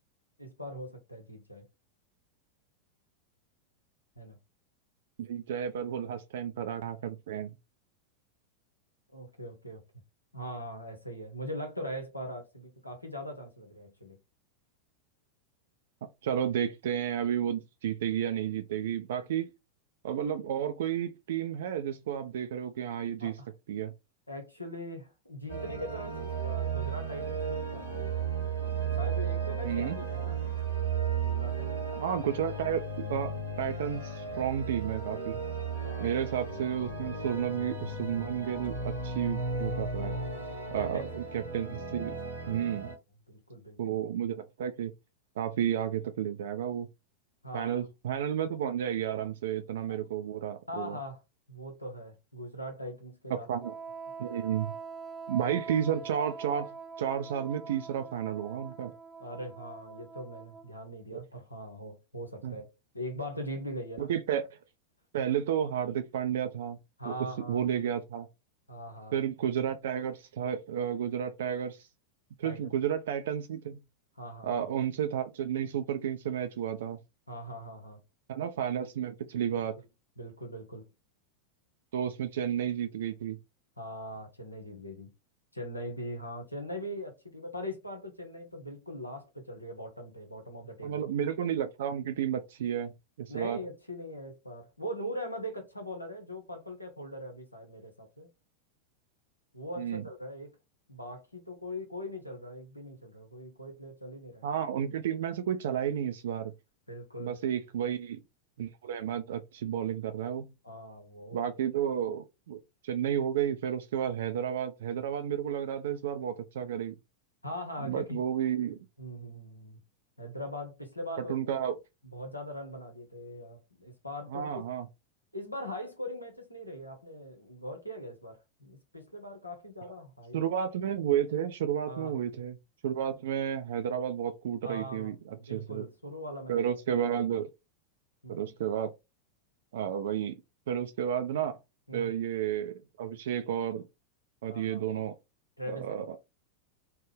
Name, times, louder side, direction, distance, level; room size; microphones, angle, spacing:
voice 1, 0.4-1.7 4.2-4.4 9.1-9.8 10.3-14.2 23.2-23.5 24.3-28.1 28.6-30.4 31.2-31.9 35.8-36.2 40.7-41.3 42.8-42.9 43.3-44.0 47.4-47.8 49.9-50.0 50.7-51.2 51.5-53.5 59.2-62.7 62.9-64.1 67.0-67.6 68.7-69.2 72.4-72.7 74.2-74.7 77.3-78.0 79.5-79.8 80.2-80.9 83.8-85.1 85.5-91.0 93.3-98.3 99.5-100.6 100.9-104.5 106.9-107.4 110.6-111.7 117.4-118.2 119.0-119.8 120.2-121.5 122.1-124.6 125.3-130.4 131.9-132.3 134.6-136.6 138.2-138.5 141.9-142.1 144.5-144.8 145.6-146.0, equal, 85° left, 0.9 m, -41 dB
voice 2, 5.2-7.5 16.2-19.5 20.0-23.3 23.7-23.9 29.6-30.0 31.9-35.4 36.0-40.2 40.7-42.1 42.5-42.9 43.8-44.9 45.4-46.9 47.5-51.0 53.3-53.7 54.2-54.7 55.3-58.9 62.4-62.6 64.0-64.6 65.1-66.8 67.1-67.2 67.5-68.3 69.1-71.9 72.4-73.8 74.4-77.0 78.3-79.8 81.9-83.4 90.8-92.9 93.2-93.6 99.8-100.0 104.4-106.5 107.2-108.2 108.6-110.5 111.3-117.0 117.8-118.8 121.3-121.7 124.3-124.9 130.3-132.6 132.8-135.9 136.5-137.5 138.3-138.9 139.7-140.3 140.7-141.6 141.9-143.8 144.4-145.1 145.7-146.2, right 9 dB, 60° right, 0.3 m, -32 dB
sound 1, 25.5-42.9, right 5 dB, 90° right, 1.2 m, -34 dB
Wind instrument woodwind instrument, 53.6-60.9, right 5 dB, ahead, 0.7 m, -44 dB
3.4 x 2.1 x 3.4 m
figure-of-eight pair, 90°, 0 cm